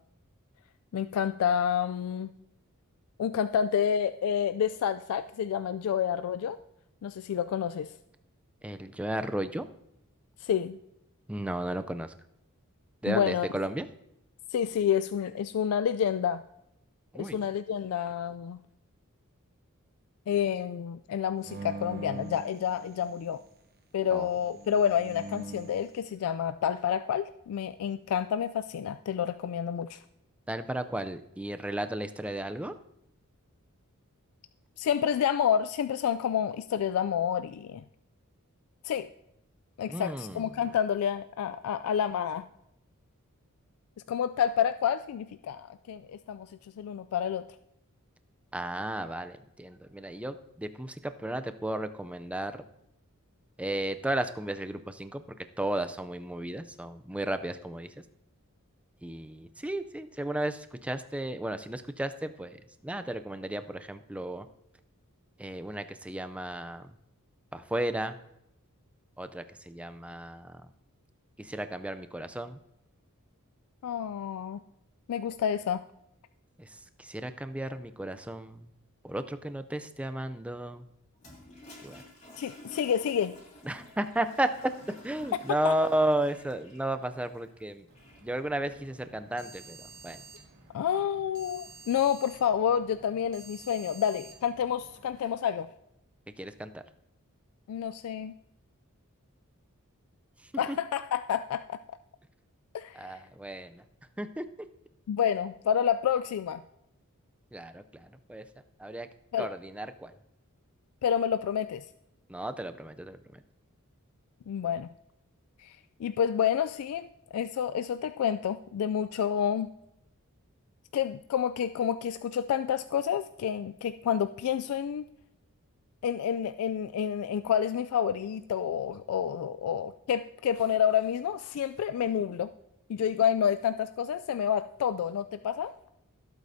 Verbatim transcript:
Me encanta mm, un cantante eh, de salsa que se llama Joe Arroyo. No sé si lo conoces. ¿El Joe Arroyo? Sí. No, no lo conozco. ¿De dónde es? Bueno, ¿De Colombia? sí, sí, es un, es una leyenda. Es una Uy. leyenda mm, en, en la música colombiana. Ya, ella, ella murió. Oh. Pero, pero bueno, hay una canción de él que se llama Tal para cual. Me encanta, me fascina. Te lo recomiendo mucho. ¿Tal para cual? ¿Y relata la historia de algo? Siempre es de amor, siempre son como historias de amor y... Sí, exacto, es como Mm. cantándole a, a, a- a la amada. Es como tal para cual significa que estamos hechos el uno para el otro. Ah, vale, entiendo. Mira, yo de música peruana te puedo recomendar eh, todas las cumbias del Grupo cinco porque todas son muy movidas, son muy rápidas como dices. Y sí, sí, si alguna vez escuchaste, bueno, si no escuchaste, pues nada, te recomendaría, por ejemplo, eh, una que se llama Pa' Fuera, otra que se llama Quisiera cambiar mi corazón. Oh, me gusta esa. Es Quisiera cambiar mi corazón por otro que no te esté amando. Y bueno. Sí, sigue, sigue. No, eso no va a pasar porque yo alguna vez quise ser cantante, pero bueno. Ah, no, por favor, yo también es mi sueño. Dale, cantemos, cantemos algo. ¿Qué quieres cantar? No sé. Ah, bueno. Bueno, para la próxima. Claro, claro, puede ser. Habría que Pero, coordinar cuál. pero me lo prometes. No, te lo prometo, te lo prometo. Bueno. Y pues bueno, sí, eso, eso te cuento de mucho, que como que, como que escucho tantas cosas que, que cuando pienso en, en, en, en, en, en cuál es mi favorito o, o, o qué, qué poner ahora mismo, siempre me nublo. Y yo digo, ay, no, de tantas cosas se me va todo, ¿no te pasa?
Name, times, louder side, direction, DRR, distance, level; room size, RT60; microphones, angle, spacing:
voice 1, 0.9-2.3 3.2-6.6 7.0-7.9 10.4-10.8 13.1-13.5 14.5-16.4 17.2-18.6 20.3-23.4 23.9-30.0 34.8-37.8 38.8-39.1 39.8-42.5 44.1-46.5 46.8-47.4 73.8-74.6 75.1-75.8 82.4-83.3 85.6-85.8 90.7-95.7 97.7-98.3 100.6-101.8 102.7-103.2 105.1-106.6 109.3-109.5 111.0-111.8 114.5-114.9 115.6-119.7 120.9-125.0 126.0-132.5 132.9-135.7, left 8 dB, 75° left, 11 dB, 0.3 m, -29 dB
voice 2, 8.6-9.7 11.3-12.1 13.0-13.9 17.1-17.4 24.1-24.3 30.5-32.7 39.9-40.6 48.5-52.6 53.6-57.9 59.0-64.5 65.4-66.9 67.5-68.2 69.2-70.6 71.4-72.6 76.6-78.7 79.0-80.8 81.8-82.0 83.6-84.7 85.0-87.9 88.2-90.2 96.4-96.8 100.7-100.8 102.9-103.8 104.2-104.7 107.5-108.5 108.8-109.1 109.4-110.1 112.3-113.2, right 1 dB, 5° right, 10 dB, 0.4 m, -34 dB
sound 1, 21.4-23.4 24.4-25.9, right 3 dB, 45° right, 0.9 m, -43 dB
Toilet flush, 81.1-88.4, left 1 dB, 35° left, 3.0 m, -51 dB
sound 2, 87.9-95.2, right 4 dB, 60° right, 2.0 m, -52 dB
16.0 x 8.2 x 2.7 m, 0.83 s
head